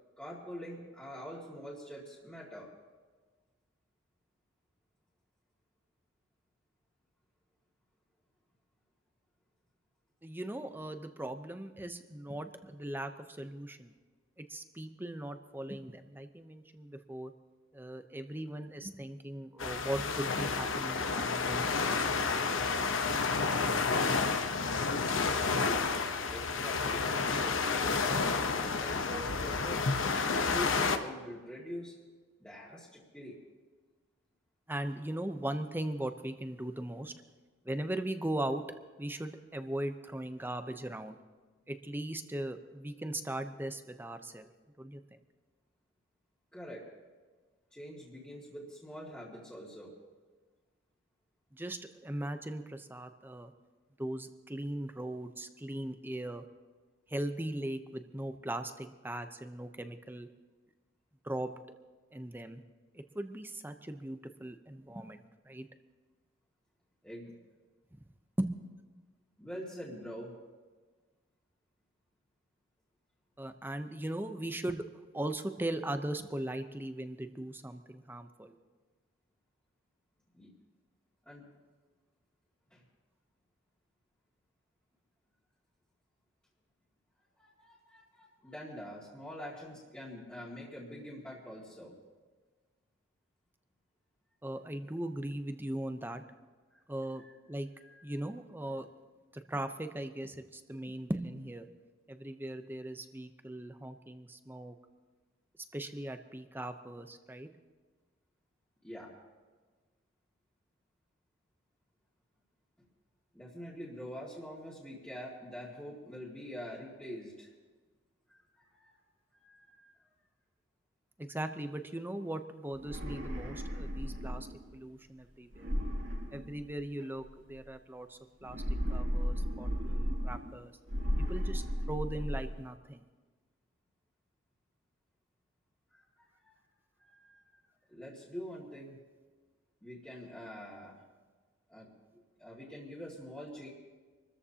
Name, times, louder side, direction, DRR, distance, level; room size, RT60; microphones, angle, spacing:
voice 1, 0.2-2.7 26.3-29.9 30.4-32.0 32.4-33.4 46.5-46.9 47.7-50.0 67.0-67.3 69.4-70.3 80.3-80.5 81.3-81.5 82.7-82.8 87.4-91.9 96.7-96.8 97.1-97.3 97.7-98.2 108.8-109.1 113.3-117.5 118.3-119.0 119.3-119.9 135.9-136.0 136.4-136.5 137.0-137.6 137.9-139.0 139.8-141.0 141.7-141.9 142.4-143.7, equal, 5° left, -8 dB, 2.2 m, -45 dB
voice 2, 10.2-13.9 14.4-17.3 17.7-24.4 34.7-37.1 37.6-38.6 39.0-41.2 41.7-44.5 44.8-45.2 51.5-53.5 54.0-56.4 57.1-60.3 61.2-61.6 62.1-62.6 62.9-65.7 68.4-68.5 73.4-74.9 75.1-78.5 94.4-96.2 96.9-97.2 97.5-97.7 98.0-98.9 99.3-101.7 102.1-104.7 105.7-107.5 121.2-124.5 124.7-125.7 126.3-130.7 131.2-133.0, right 1 dB, 10° right, 8 dB, 0.7 m, -39 dB
sound 1, 19.6-31.0, left 4 dB, 85° left, 0.9 m, -30 dB
sound 2, 122.7-124.7 125.5-127.0 128.4-130.6 130.9-132.6, equal, 85° right, 5.9 m, -34 dB
27.0 x 14.0 x 2.9 m, 1.4 s
head